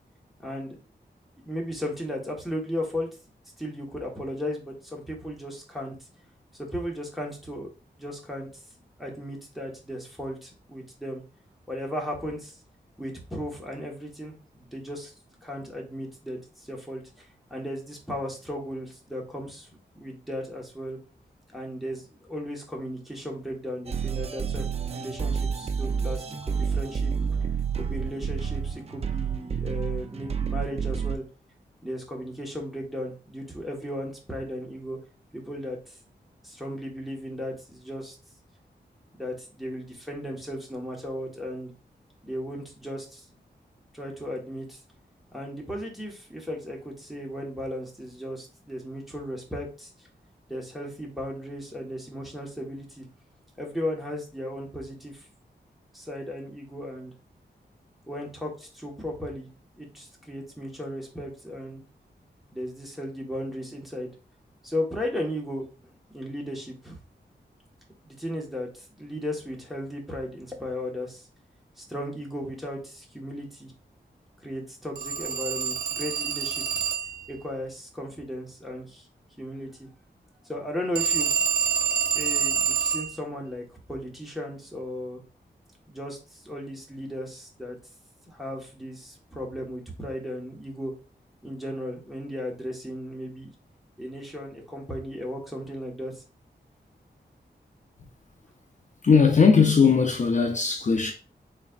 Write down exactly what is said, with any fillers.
And maybe something that's absolutely your fault, still you could apologize, but some people just can't. Some people just can't to just can't admit that there's fault with them. Whatever happens with proof and everything, they just can't admit that it's their fault. And there's this power struggles that comes with that as well. And there's always communication breakdown between that. That's why relationships don't last. It could be friendship, it could be relationships, it could be uh, maybe marriage as well. There's communication breakdown due to everyone's pride and ego. People that strongly believe in that, it's just that they will defend themselves no matter what, and they won't just try to admit. And the positive effects, I could say, when balanced, is just there's mutual respect, there's healthy boundaries, and there's emotional stability. Everyone has their own positive side and ego, and when talked through properly, it creates mutual respect, and there's this healthy boundaries inside. So pride and ego in leadership. The thing is that leaders with healthy pride inspire others. Strong ego without humility creates toxic environments. Great leadership requires confidence and humility. So I don't know if you uh, you've seen someone like politicians or just all these leaders that have this problem with pride and ego in general when they are addressing maybe a nation, a company, a work, something like that. Yeah, thank you so much for that question.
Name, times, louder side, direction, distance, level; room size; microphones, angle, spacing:
voice 1, 0.4-0.8 1.4-3.1 3.6-5.9 6.6-7.7 8.0-8.5 9.0-11.2 11.7-12.6 13.0-15.1 15.4-16.4 16.7-19.7 20.0-21.0 21.5-27.3 27.8-31.2 31.8-35.0 35.3-35.9 36.4-38.1 39.1-41.7 42.2-43.2 43.9-44.8 45.3-49.9 50.5-53.0 53.6-55.2 55.9-57.1 58.1-59.5 59.8-61.8 62.5-64.1 64.6-67.0 68.0-71.2 71.8-73.7 74.4-76.8 77.3-79.0 79.4-79.9 80.5-81.4 82.1-83.6 83.9-85.2 85.9-87.8 88.3-90.9 91.4-93.5 94.0-96.2, equal, ahead, 1.3 m, -35 dB
sound 1, 23.9-31.2, right 6 dB, 35° right, 0.4 m, -29 dB
Telephone, 75.0-77.3 81.0-83.2, right 7 dB, 65° right, 0.7 m, -27 dB
voice 2, 99.0-101.1, left 5 dB, 45° left, 0.5 m, -19 dB
4.1 x 3.3 x 2.4 m
wide cardioid pair, 85°, 18 cm